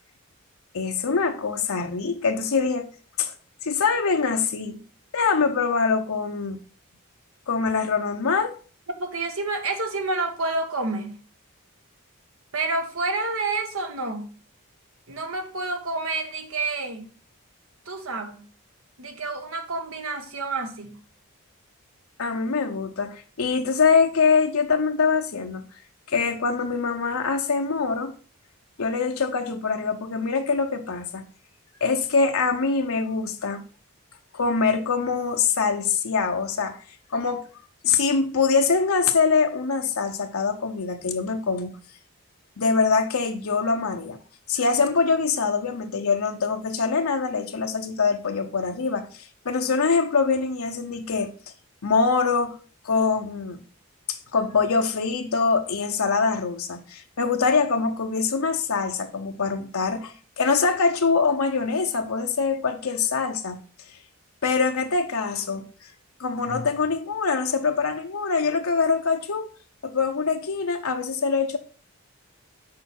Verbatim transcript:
Es una cosa rica. Entonces yo dije, si sabe bien así, déjame probarlo con, con el arroz normal. No, porque yo sí me- eso sí me lo puedo comer. Pero fuera de eso, no. No me puedo comer ni que, tú sabes, de que una combinación así. A mí me gusta. Y tú sabes que yo también estaba haciendo, que cuando mi mamá hace moro, yo le echo cachú por arriba, porque mira que lo que pasa es que a mí me gusta comer como salseado, o sea, como si pudiesen hacerle una salsa a cada comida que yo me como, de verdad que yo lo amaría. Si hacen pollo guisado, obviamente yo no tengo que echarle nada, le echo la salsita del pollo por arriba. Pero si un ejemplo vienen y hacen de que moro con, con pollo frito y ensalada rusa, me gustaría como que hubiese una salsa como para untar, que no sea cachú o mayonesa, puede ser cualquier salsa. Pero en este caso, como no tengo ninguna, no sé preparar ninguna, yo lo que agarro el cachú, lo pongo en una esquina, a veces se lo echo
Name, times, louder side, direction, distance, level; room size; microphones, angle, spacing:
voice 1, 0.7-2.9 3.2-3.3 3.6-4.8 5.1-6.6 7.5-8.6 22.2-25.6 26.1-28.1 28.8-31.2 31.8-33.6 34.3-36.8 37.1-37.5 37.8-41.7 42.6-44.2 44.5-51.3 51.8-52.6 52.8-53.6 54.1-63.6 64.4-65.9 66.2-69.5 69.8-71.6, left 5 dB, 75° left, 0.7 m, -24 dB
voice 2, 8.9-11.2 12.5-14.3 15.1-17.1 17.9-18.5 19.0-21.0, right 3 dB, 70° right, 1.3 m, -29 dB
6.6 x 4.6 x 5.8 m
head